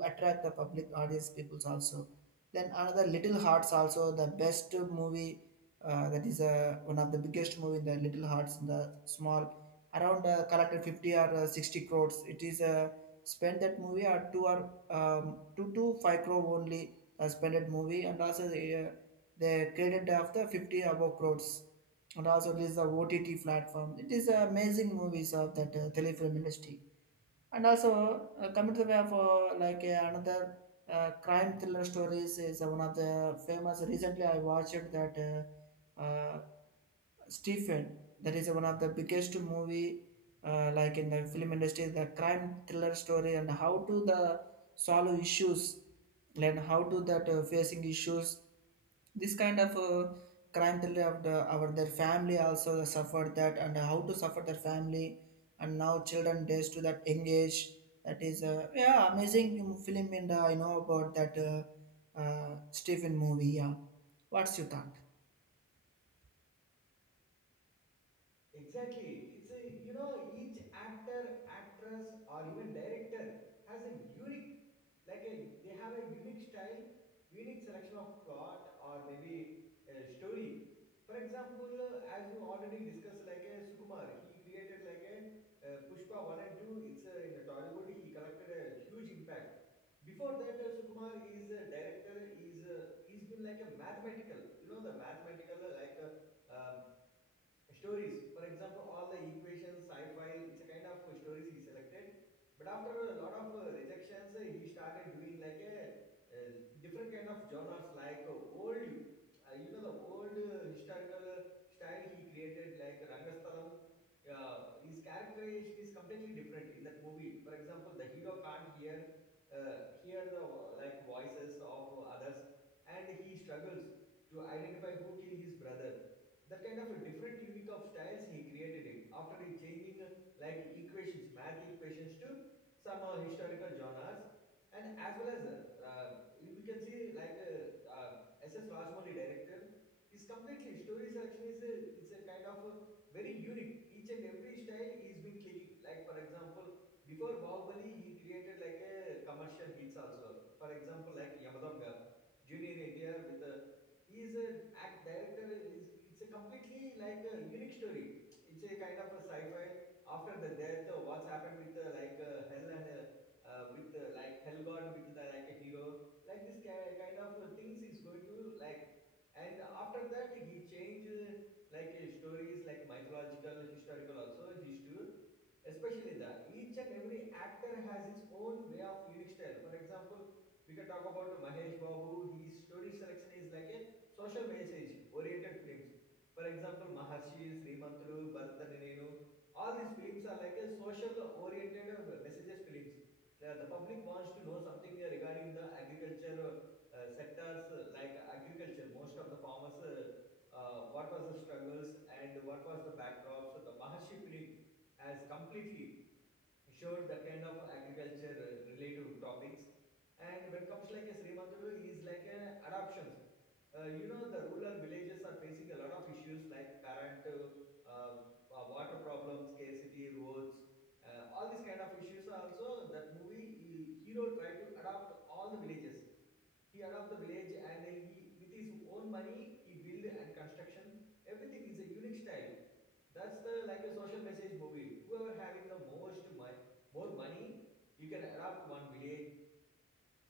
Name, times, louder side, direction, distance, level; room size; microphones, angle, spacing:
voice 1, 0.0-2.1 2.5-5.4 5.8-9.6 9.9-13.0 13.3-16.9 17.2-19.0 19.4-21.6 22.1-26.8 27.5-30.6 30.9-35.5 36.0-36.5 37.3-40.1 40.4-44.5 44.8-45.8 46.3-48.4 49.1-50.2 50.5-55.2 55.6-57.7 58.0-61.7 62.1-63.8 64.3-64.9, right 5 dB, 45° right, 0.5 m, -33 dB
voice 2, 68.5-73.4 73.7-74.5 75.0-76.9 77.3-79.5 79.9-80.6 81.1-85.3 85.6-89.5 90.0-96.2 96.5-96.8 97.7-102.1 102.6-105.9 106.3-109.0 109.4-111.5 111.8-113.8 114.2-119.1 119.5-122.4 122.8-123.9 124.3-126.0 126.5-132.4 132.8-134.2 134.7-139.7 140.1-142.8 143.1-146.7 147.0-152.0 152.4-153.6 154.1-158.1 158.4-163.1 163.4-166.0 166.2-168.8 169.3-171.4 171.7-175.1 175.6-180.3 180.7-183.9 184.1-185.9 186.4-189.2 189.5-192.9 193.4-196.6 196.9-200.1 200.5-204.5 205.0-205.9 206.7-209.6 210.2-213.2 213.7-217.5 217.8-218.2 218.5-220.6 221.0-226.0 226.7-231.0 231.2-232.5 233.1-236.6 236.9-237.6 238.0-239.2, right 1 dB, 20° left, 5.7 m, -48 dB
21.0 x 7.4 x 6.2 m
head